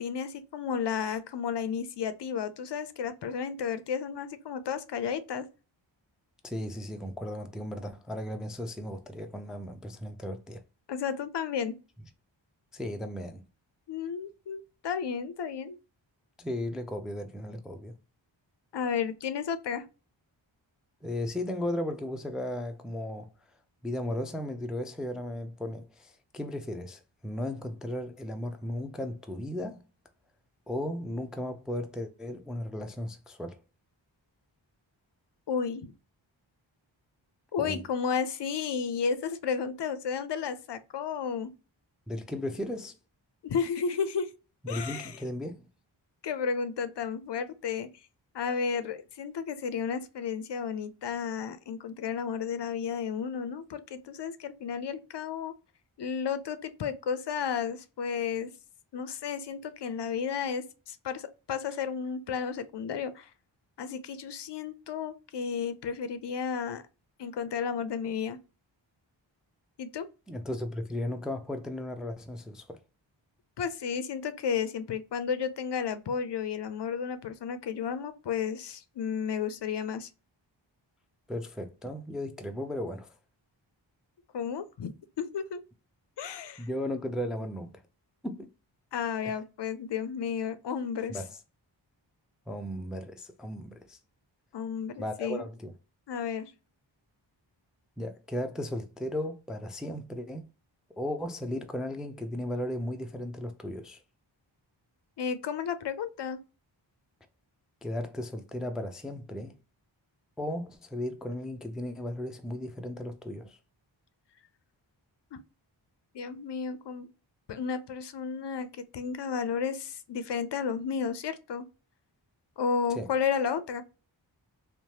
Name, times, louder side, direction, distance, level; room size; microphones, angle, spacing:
voice 1, 0.0-5.5 10.9-11.8 13.9-15.8 18.7-19.9 35.5-35.9 37.5-41.5 43.4-44.3 44.7-45.2 46.2-47.9 48.3-55.5 56.0-58.5 58.9-63.3 63.8-66.8 67.2-68.4 69.8-70.1 73.6-80.1 84.3-84.9 85.2-85.6 86.2-86.7 88.9-91.2 94.5-95.4 96.1-96.5 105.2-106.4 115.3-115.4 116.1-117.1 117.5-121.6 122.6-123.8, left 6 dB, 65° left, 0.5 m, -32 dB
voice 2, 6.4-10.6 12.7-13.5 16.4-18.0 21.0-23.3 23.8-29.8 30.7-33.6 37.6-37.8 42.1-42.9 44.6-45.7 70.3-72.8 81.3-83.1 86.6-87.8 88.2-88.5 89.2-89.4 91.1-91.4 92.5-94.0 95.0-95.7 98.0-100.4 101.0-104.0 107.8-109.5 110.4-113.6 123.0-123.1, left 1 dB, ahead, 0.3 m, -35 dB
3.1 x 2.1 x 2.7 m
cardioid pair, 55°, 47 cm